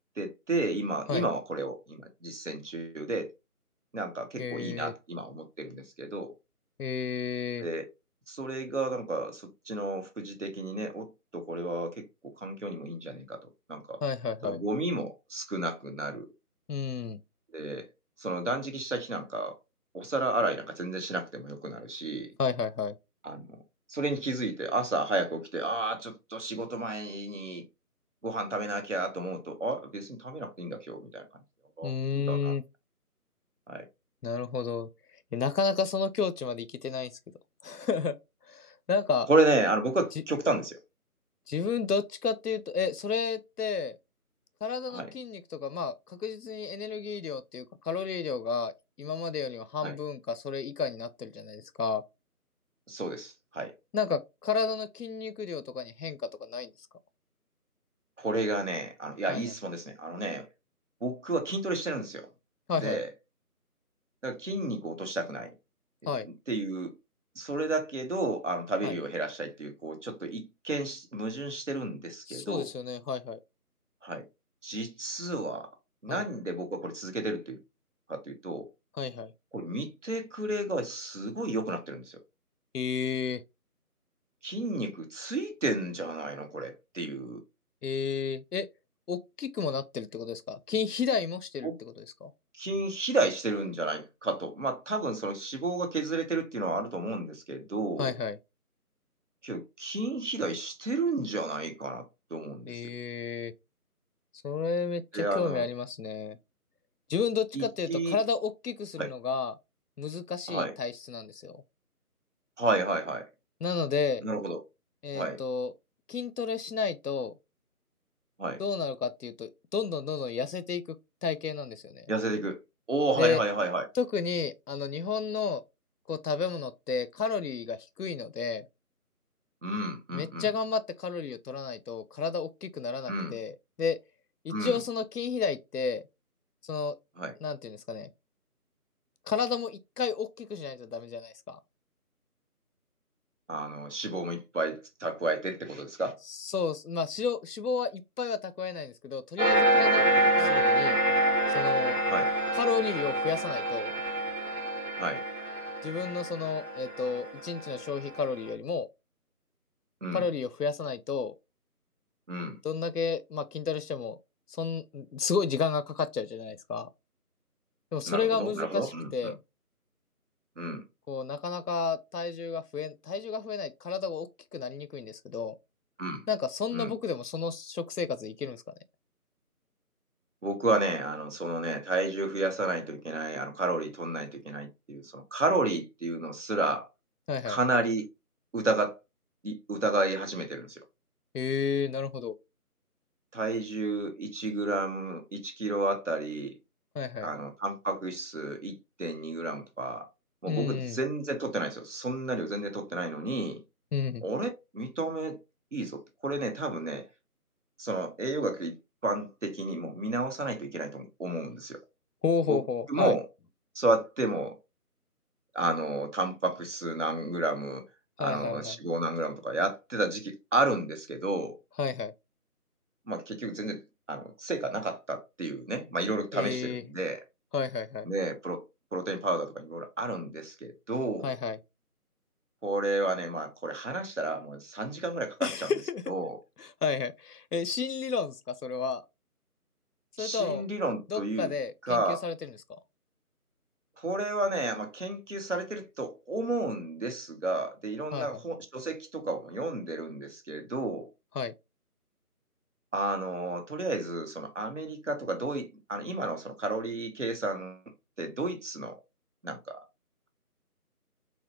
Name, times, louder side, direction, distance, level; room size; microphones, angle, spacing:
voice 1, 0.2-3.3 3.9-6.3 7.6-7.9 8.3-13.4 13.7-14.0 14.4-16.3 17.5-17.9 18.2-19.6 19.9-22.3 23.2-23.6 23.9-27.7 28.2-31.3 31.8-32.5 33.7-33.9 39.3-40.8 44.9-45.1 49.8-49.9 52.9-53.7 58.2-60.5 61.0-62.3 62.8-63.1 64.2-65.5 66.2-66.9 67.4-72.7 74.0-74.3 74.6-75.7 76.0-77.6 78.1-78.7 79.5-82.2 84.4-87.4 91.6-91.7 92.5-98.2 99.4-102.0 102.3-102.9 105.1-105.6 107.5-108.2 109.0-109.1 110.5-110.7 112.6-113.3 114.2-114.6 115.1-115.4 118.4-118.6 122.1-122.6 122.9-123.9 129.6-130.5 133.1-133.4 134.5-134.8 137.2-137.3 143.5-146.2 150.3-150.5 152.1-152.3 155.0-155.2 160.0-160.2 162.3-162.6 168.1-169.3 170.6-170.8 176.0-176.2 176.7-176.9 180.4-186.9 187.5-188.1 188.5-189.0 189.4-190.8 193.3-196.5 197.2-200.1 200.4-203.6 204.2-205.4 205.7-207.1 207.8-208.8 209.0-211.8 212.5-212.6 212.9-213.2 213.7-214.6 215.5-217.8 218.2-221.6 223.1-223.8 224.1-227.2 228.0-228.6 228.9-231.3 232.6-235.7 236.1-236.4 240.2-241.5 241.8-242.2 244.0-251.1 252.9-257.8 258.2-259.0 259.4-259.8, right 2 dB, 50° right, 0.8 m, -32 dB
voice 2, 4.4-4.9 6.8-7.7 14.0-14.6 16.7-17.2 22.4-23.0 31.8-32.6 34.2-34.9 35.3-37.1 37.6-38.1 38.5-39.3 41.5-44.0 44.6-48.7 49.0-52.0 53.9-56.7 59.3-59.4 62.7-63.0 66.1-66.3 68.8-69.0 72.3-73.4 76.1-76.2 79.0-79.3 82.7-83.4 87.8-88.7 89.1-92.3 98.0-98.4 102.7-103.5 104.4-106.4 107.1-109.5 110.0-111.6 113.6-114.2 115.0-115.7 116.1-117.3 118.6-121.0 121.2-122.1 123.1-123.4 123.9-125.6 126.1-128.7 130.1-133.5 133.8-134.0 134.4-136.0 136.6-137.0 137.4-138.1 139.3-141.6 146.3-151.0 151.5-152.0 152.5-153.9 155.8-158.9 160.1-161.3 162.6-164.2 164.5-166.9 167.9-169.4 171.1-175.5 176.3-178.6 187.3-187.6 191.3-192.3 196.9-197.3 200.5-201.0 203.9-204.2 212.2-213.2 218.2-218.8 221.8-222.1 226.3-226.8 227.5-228.1 231.2-231.6 235.4-236.0 236.6-239.0 240.2-240.6 241.1-242.5 248.1-248.4 251.3-251.5, left 5 dB, 85° left, 0.6 m, -32 dB
sound 1, 149.4-158.4, right 1 dB, 30° left, 1.5 m, -27 dB
4.2 x 2.1 x 2.9 m
figure-of-eight pair, 170°, 46 cm